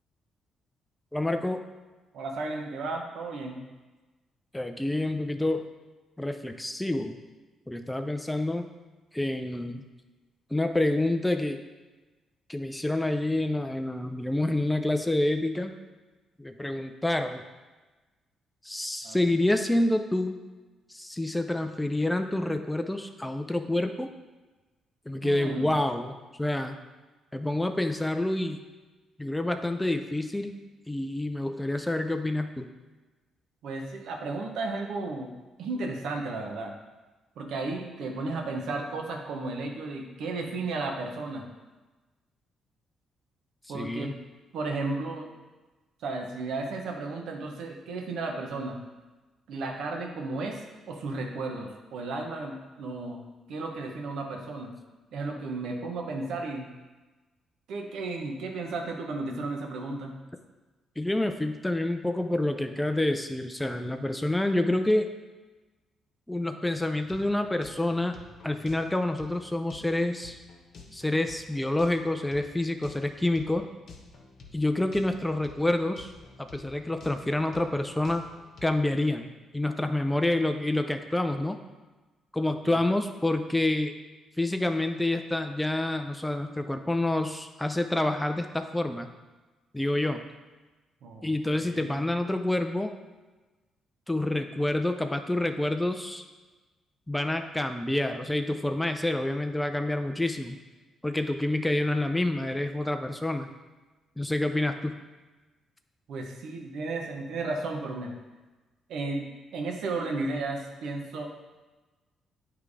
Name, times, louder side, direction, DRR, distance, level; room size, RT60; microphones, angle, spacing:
voice 1, 1.1-1.6 4.5-5.7 6.2-7.2 7.7-8.7 9.1-9.8 10.5-11.6 12.5-15.7 16.4-17.4 18.6-20.4 20.9-24.1 25.1-26.8 27.3-28.6 29.2-30.5 30.9-32.7 43.7-44.1 61.0-65.1 66.3-68.2 68.4-70.4 70.9-73.6 74.5-76.1 76.4-78.2 78.6-81.6 82.3-83.9 84.4-89.1 89.7-90.2 91.2-92.9 94.1-96.2 97.1-100.6 101.0-103.5 104.2-104.9, left 1 dB, 10° left, 7 dB, 0.5 m, -28 dB
voice 2, 2.1-3.6 19.0-19.3 25.2-25.7 33.6-35.3 35.6-36.8 37.4-41.5 43.7-44.2 44.5-45.3 46.0-48.8 49.5-53.2 53.5-54.8 55.1-56.7 57.7-60.1 82.6-82.8 91.0-92.0 106.1-108.2 108.9-111.3, right 3 dB, 75° right, 2 dB, 1.0 m, -34 dB
sound 1, 66.7-78.8, left 3 dB, 55° left, 1.2 m, -51 dB
8.5 x 3.4 x 4.8 m, 1.2 s
cardioid pair, 90°, 0 cm